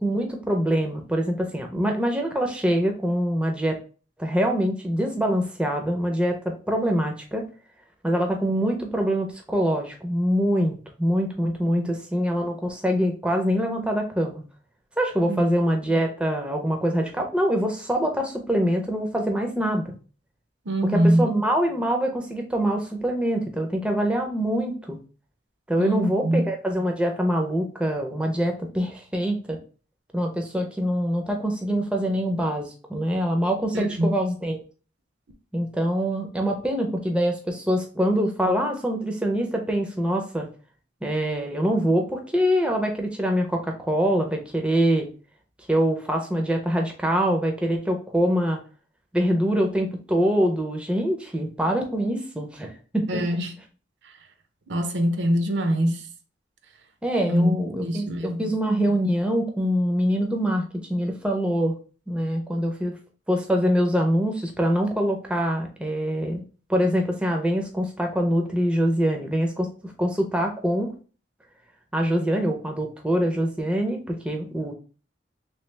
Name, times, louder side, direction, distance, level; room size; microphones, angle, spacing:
voice 1, 0.0-3.8 4.2-7.4 8.0-14.4 15.0-19.9 20.9-25.0 25.7-29.6 30.1-34.6 35.5-40.5 41.0-45.1 45.7-48.6 49.1-53.2 57.0-61.8 62.1-63.0 63.3-66.4 66.7-70.9 71.9-74.7, equal, 5° right, 0.4 m, -24 dB
voice 2, 20.7-21.2 25.8-26.5 33.7-34.2 53.1-53.5 54.7-56.1 57.3-57.6 57.8-58.5, equal, 70° right, 0.6 m, -23 dB
3.1 x 3.1 x 3.2 m
head